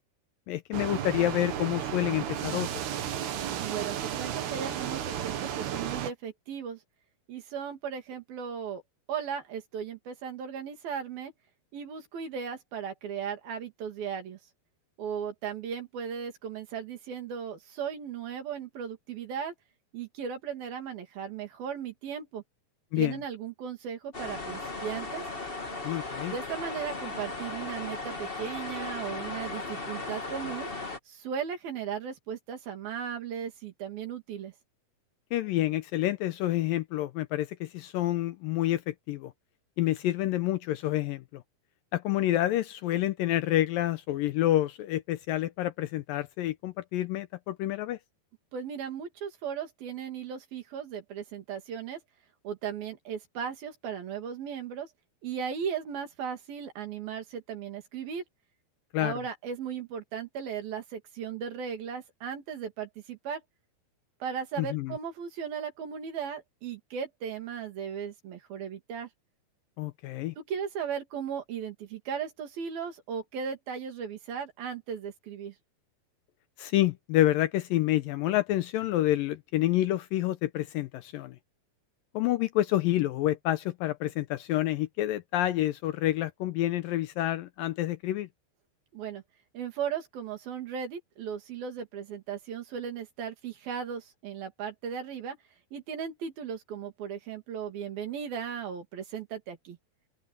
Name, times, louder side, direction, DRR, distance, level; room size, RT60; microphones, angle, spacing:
voice 1, 0.5-2.8 22.9-23.2 25.8-26.3 35.3-39.3 39.8-41.4 41.9-48.0 58.9-59.1 64.6-64.9 69.8-70.3 76.6-81.4 82.1-88.3, left 14 dB, 80° left, 2.2 m, -28 dB
sound 1, 0.7-6.1, right 10 dB, 85° right, 3.8 m, -33 dB
voice 2, 3.6-6.8 7.3-8.8 9.1-11.3 11.7-14.4 15.0-19.5 19.9-22.4 23.0-25.2 26.3-30.7 31.1-34.5 48.5-52.0 52.4-54.9 55.2-58.2 59.0-63.4 64.2-69.1 70.4-75.5 88.9-89.2 89.5-95.4 95.7-99.8, right 7 dB, 70° right, 4.4 m, -36 dB
sound 2, 24.1-31.0, left 3 dB, 25° left, 1.3 m, -37 dB
open air
omnidirectional pair, 4.5 m